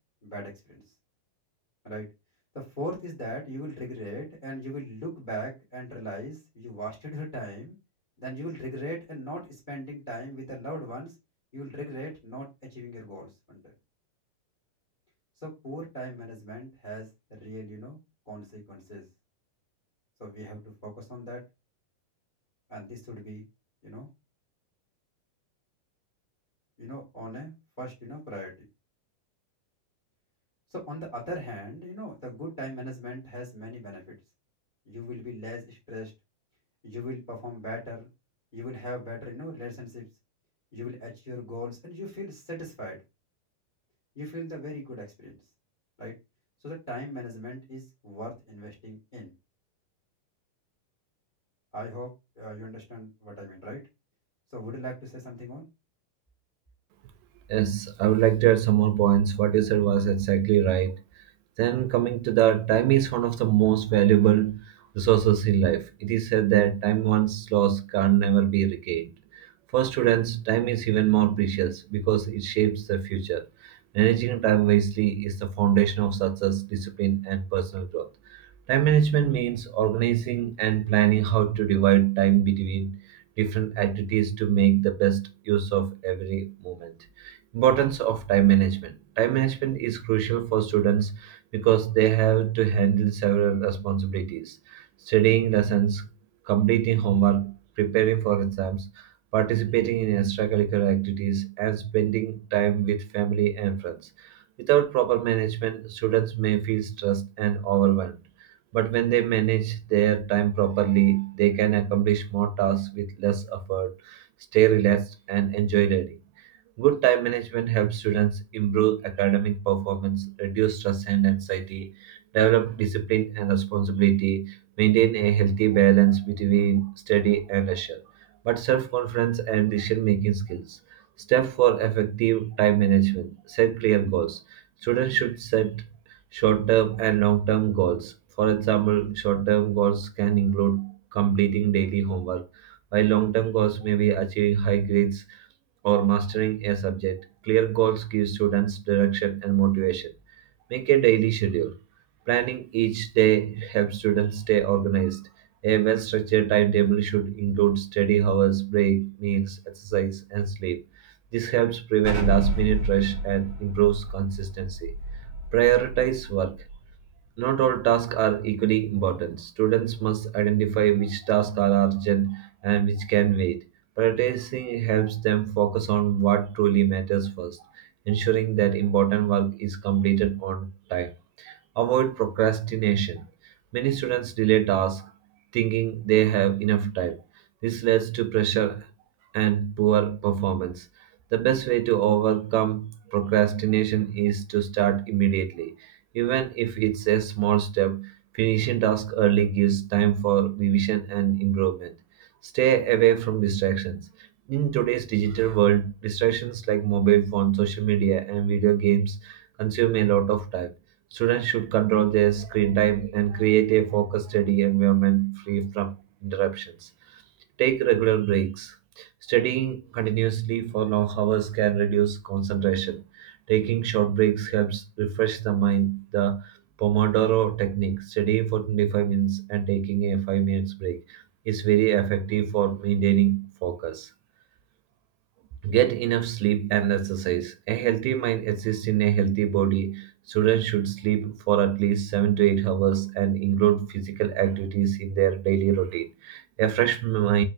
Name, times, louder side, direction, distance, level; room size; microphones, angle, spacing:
voice 1, 0.2-0.8 1.8-2.0 2.5-7.7 8.2-11.1 11.5-13.7 15.4-18.0 18.2-19.0 20.2-21.4 22.7-23.4 23.8-24.1 26.8-28.6 30.7-34.1 34.8-36.1 36.8-38.1 38.5-40.0 40.7-43.0 44.1-45.4 46.0-46.1 46.6-49.3 51.7-52.1 52.3-53.8 54.5-55.7, equal, 75° left, 0.4 m, -39 dB
voice 2, 57.5-61.0 61.6-64.6 65.0-69.1 69.7-78.4 78.7-96.1 96.5-108.2 108.7-114.2 114.5-116.2 116.8-128.0 128.5-130.8 131.3-135.8 136.3-145.5 145.8-150.1 150.7-151.8 152.3-155.3 155.6-160.8 161.3-164.9 165.5-166.6 167.4-173.6 174.0-181.1 181.4-183.3 183.7-185.1 185.5-187.2 187.6-188.9 189.3-190.9 191.3-201.9 202.5-204.1 204.5-210.7 211.1-217.2 217.6-234.1 235.6-247.4, right 12 dB, 80° right, 2.1 m, -23 dB
Explosion, 162.0-166.7, right 1 dB, 45° right, 2.0 m, -30 dB
4.8 x 3.3 x 2.5 m
omnidirectional pair, 3.9 m